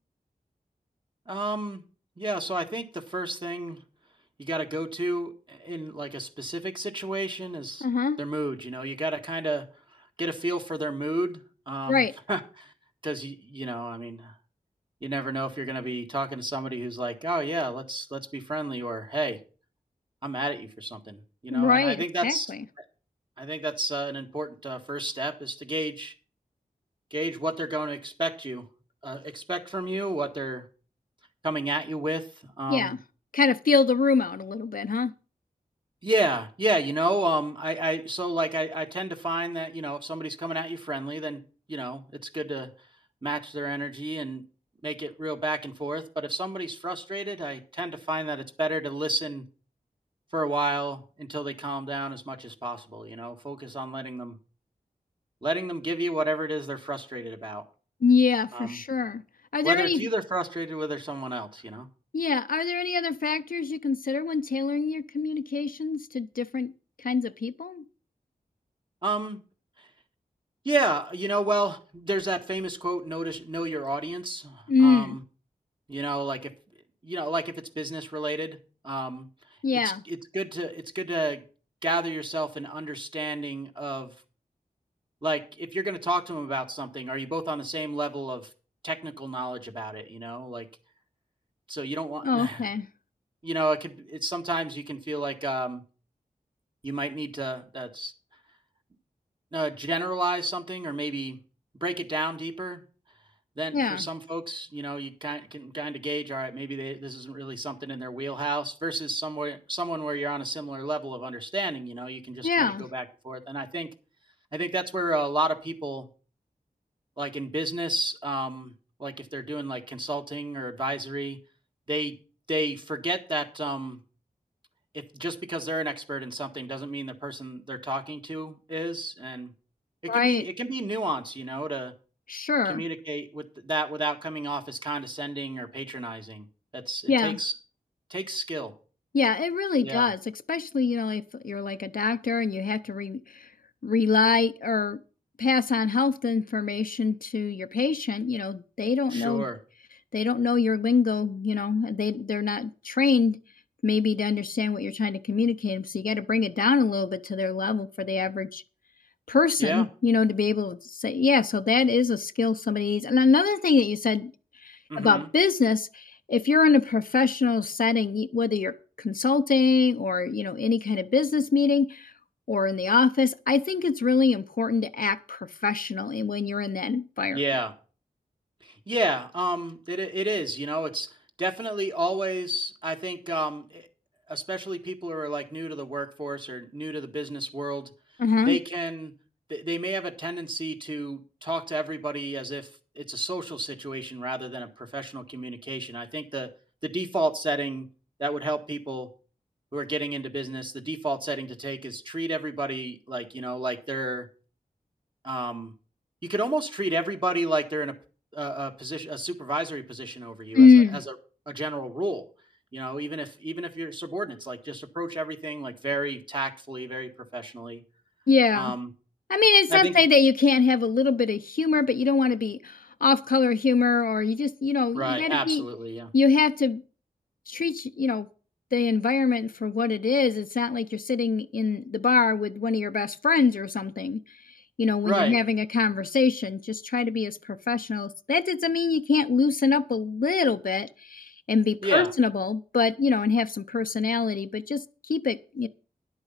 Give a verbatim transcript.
Um, yeah, so I think the first thing you gotta go to in like a specific situation is Mhm. their mood, you know, you gotta kinda get a feel for their mood, um, Right. 'cause you you know, I mean, you never know if you're gonna be talking to somebody who's like, "Oh yeah, let's let's be friendly," or, "Hey, I'm mad at you for something," you know, and I Right, think that's exactly. I think that's, uh, an important, uh, first step is to gauge gauge what they're gonna expect you uh, expect from you, what they're coming at you with, Yeah. um Kind of feel the room out a little bit, huh? Yeah, yeah, you know, um, I I so, like, I I tend to find that, you know, if somebody's coming at you friendly, then, you know, it's good to match their energy and make it real back and forth, but if somebody's frustrated, I tend to find that it's better to listen for a while until they calm down as much as possible, you know, focus on letting them letting them give you whatever it is they're frustrated about, Yeah, for um, sure. Are there whether it's you any they're frustrated with or someone else, you know? Yeah, are there any other factors you consider when tailoring your communications to different kinds of people? Um, yeah, you know, well, there's that famous quote, "Notice know your audience." Mm. Um, you know, like if you know, like if it's business related, um, it's Yeah. it's good to it's good to gather yourself an understanding of like if you're going to talk to them about something, are you both on the same level of technical knowledge about it, you know? Like so you don't want Oh, okay. you know, it could it's sometimes you can feel like um you might need to that's uh, generalize something or maybe break it down deeper. Then for Yeah. some folks, you know, you kind can kind of gauge, all right, maybe they, this isn't really something in their wheelhouse versus somewhere someone where you're on a similar level of understanding. You know, you can just kind of Yeah. go back and forth. And I think, I think that's where a lot of people, like in business, um, like if they're doing like consulting or advisory, they they forget that um, if just because they're an expert in something doesn't mean the person they're talking to is, and it can be Right. it can be nuance, you know, to Sure. communicate with that without coming off as condescending or patronizing. That's it Yeah. takes takes skill. Yeah, it really Yeah. does, especially, you know, if you're like a doctor and you have to re rely or pass on health information to your patient, you know, they don't know Sure. they don't know your lingo, you know, they they're not trained maybe to understand what you're trying to communicate. So you got to bring it down a little bit to their level for the average Yeah. person, you know, to be able to say, yeah, so that is a skill somebody needs. And another thing that you said about Mhm. business, if you're in a professional setting, y- whether you're consulting or, you know, any kind of business meeting or in the office, I think it's really important to act professionally when you're in that environment. Yeah. Yeah, um, it it is, you know, it's definitely always I think, um, e especially people who are, like, new to the workforce or new to the business world, Uh-huh. they can they they may have a tendency to talk to everybody as if it's a social situation rather than a professional communication. I think the the default setting that would help people who are getting into business, the default setting to take is treat everybody like, you know, like they're um, you could almost treat everybody like they're in a a, a position, a supervisory position over you as a as Mm. a, a general rule. You know, even if even if you're subordinates, like just approach everything like very tactfully, very professionally. Yeah. Um, I mean, it's I not think say that you can't have a little bit of humor, but you don't wanna be off color humor or you just, you know, you right, gotta be absolutely, yeah, you have to treat, you know, the environment for what it is. It's not like you're sitting in the bar with one of your best friends or something, you know, when you're right, having a conversation. Just try to be as professional. That doesn't mean you can't loosen up a little bit and be yeah, personable, but, you know, and have some personality, but just keep it,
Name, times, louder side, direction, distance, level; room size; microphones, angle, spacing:
voice 1, 1.3-1.8 2.2-3.8 4.4-7.9 8.2-9.7 9.9-12.0 12.3-12.7 13.0-14.4 15.0-19.4 20.2-22.8 23.4-26.1 27.1-28.7 29.0-30.6 31.4-33.0 36.0-41.4 41.7-42.7 43.2-44.4 44.8-49.4 50.3-54.4 55.4-57.6 58.5-58.8 59.6-61.9 69.0-69.4 69.8-69.9 70.7-75.2 75.9-76.5 77.0-78.6 78.8-79.6 79.8-81.4 81.8-84.1 85.2-88.5 88.8-90.7 91.7-92.7 93.4-95.8 96.8-98.1 99.5-101.4 101.8-102.8 103.6-113.9 114.5-116.1 117.2-118.7 119.0-121.4 121.9-122.1 122.5-124.0 124.9-129.5 130.0-131.9 132.6-136.5 136.7-137.5 138.1-138.7 139.8-140.1 149.1-149.6 159.6-159.9 164.9-165.3 177.3-177.7 178.6-183.9 184.3-187.9 188.4-189.1 189.5-196.5 196.8-197.9 198.2-199.1 199.7-204.3 205.2-205.7 206.2-208.0 208.3-211.2 211.5-212.3 212.7-217.8 218.5-218.9 219.7-219.9 225.0-226.1 235.0-235.4 241.8-242.1, right 1 dB, 30° right, 1.7 m, -31 dB
voice 2, 7.8-8.2 11.9-12.1 21.5-22.4 32.7-33.0 33.3-35.1 58.0-59.2 59.5-60.0 62.1-66.7 67.0-67.8 74.7-75.2 79.6-80.0 92.2-92.9 103.7-104.1 112.4-112.9 130.1-130.4 132.3-132.8 137.1-137.4 139.1-140.2 140.5-143.4 143.8-145.0 145.4-149.5 150.1-153.4 153.8-158.6 159.3-164.3 164.6-172.1 172.5-177.4 188.2-188.6 210.5-211.0 218.3-218.7 219.3-225.6 226.1-226.8 227.5-228.3 228.7-234.2 234.8-245.7, left 5 dB, 65° left, 0.6 m, -24 dB
10.5 x 8.1 x 5.7 m
wide cardioid pair, 65°, 15 cm